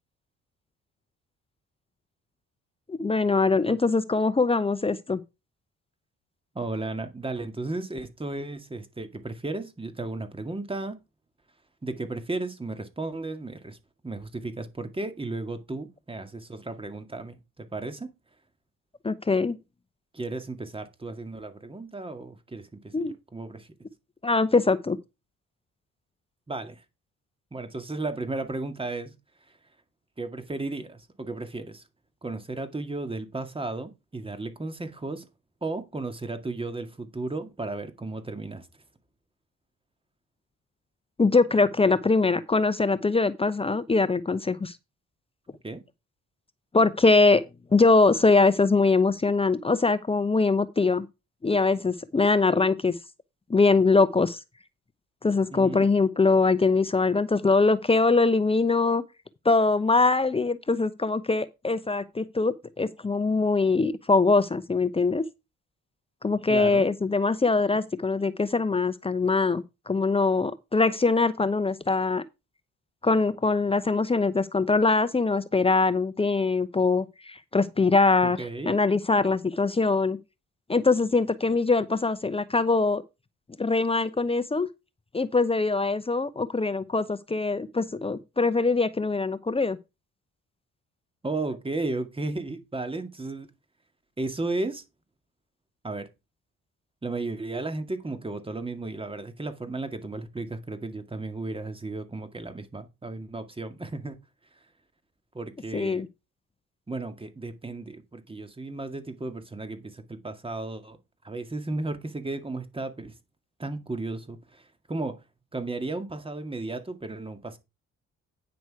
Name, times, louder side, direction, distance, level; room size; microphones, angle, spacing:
voice 1, 2.9-5.2 19.0-19.5 22.9-23.1 24.2-25.0 41.2-44.7 46.7-47.4 47.7-51.0 51.4-52.9 53.5-54.4 55.2-59.0 59.4-65.2 66.2-72.2 73.0-78.4 78.7-80.2 80.7-83.0 83.6-84.7 85.1-89.8 105.7-106.1, left 3 dB, 20° left, 0.7 m, -23 dB
voice 2, 6.6-11.0 11.8-13.8 14.0-18.1 20.1-23.7 26.5-26.8 27.5-29.1 30.2-31.8 32.2-35.3 35.6-38.7 45.6-45.8 55.5-55.9 66.5-66.9 78.2-78.7 91.2-93.5 94.2-94.8 95.8-96.1 97.0-104.2 105.3-106.0 106.9-111.0 111.2-113.1 113.6-115.2 115.5-117.6, right 2 dB, 20° right, 2.0 m, -34 dB
9.6 x 6.1 x 4.8 m
cardioid pair, 90°, 30 cm